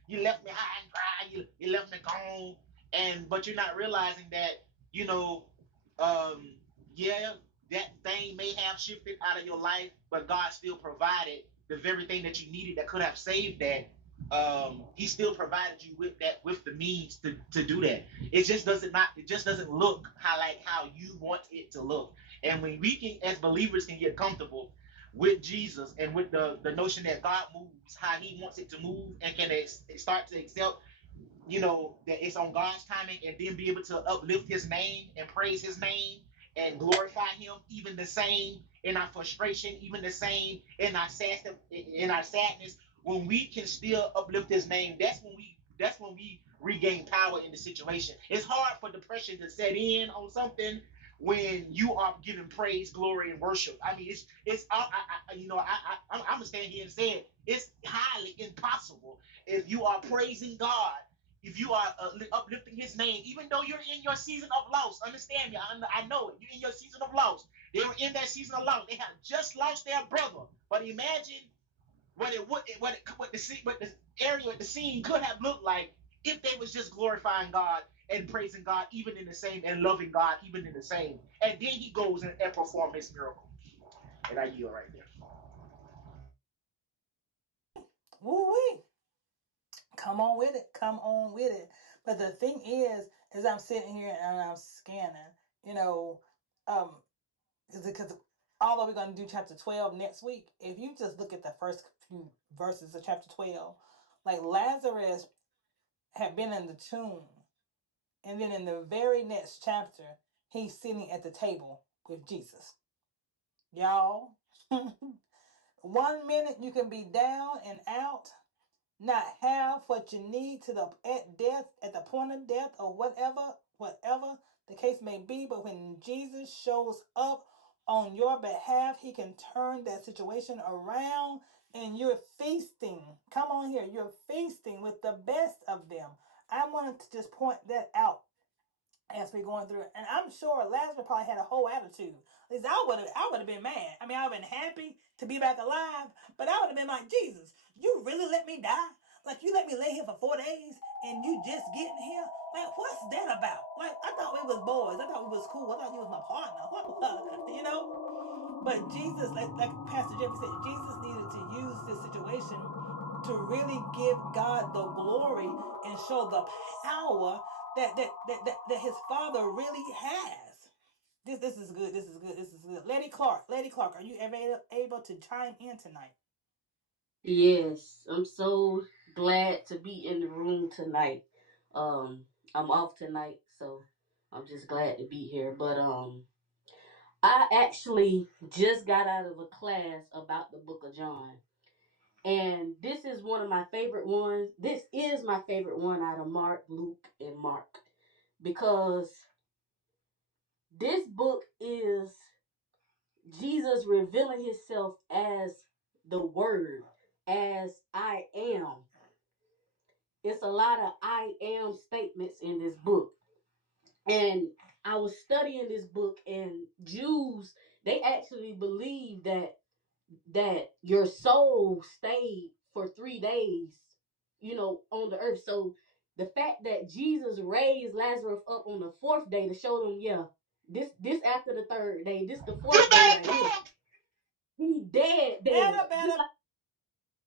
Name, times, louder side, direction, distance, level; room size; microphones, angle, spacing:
voice 1, 0.1-2.5 2.9-4.6 4.9-5.4 6.0-6.5 7.0-7.4 7.7-11.4 11.7-13.9 14.2-24.7 24.9-30.8 31.2-36.2 36.6-42.7 43.0-45.5 45.8-57.2 57.5-61.0 61.4-70.4 70.7-71.5 72.2-75.9 76.2-77.8 78.1-83.3 83.8-86.3 232.4-233.6, right 5 dB, 90° right, 0.8 m, -32 dB
voice 2, 88.2-88.8 90.0-93.0 93.3-95.3 95.6-96.2 96.7-97.0 97.7-98.1 98.6-101.8 102.1-103.7 104.2-105.2 106.1-107.3 108.2-110.1 110.5-111.8 112.1-112.7 113.7-114.3 114.7-115.2 115.8-118.4 119.0-123.5 123.8-124.4 124.7-127.4 127.9-131.4 131.7-136.1 136.5-138.2 139.1-142.2 142.5-144.9 145.2-147.5 147.8-148.9 149.2-150.7 151.0-152.3 152.5-157.9 158.6-162.7 163.2-165.5 165.8-167.4 167.8-170.5 171.2-176.1 235.5-236.2, right 5 dB, 55° right, 1.1 m, -33 dB
sound 1, 150.7-170.1, left 3 dB, 45° left, 1.2 m, -40 dB
voice 3, 177.2-178.8 179.2-181.2 181.7-182.2 182.5-183.3 183.6-183.8 184.3-186.2 186.8-186.9 187.2-191.4 192.2-196.9 197.2-197.6 198.4-199.0 200.7-202.1 203.3-205.5 206.1-206.9 207.3-207.7 207.9-208.8 210.2-213.0 214.1-214.5 214.8-217.5 217.8-219.5 220.3-222.5 222.8-223.7 224.4-225.7 226.2-230.3 230.7-232.4 232.6-233.4 234.6-235.7 236.2-236.3, right 2 dB, 35° right, 1.8 m, -30 dB
3.2 x 3.0 x 2.5 m
wide cardioid pair, 125°, 45 cm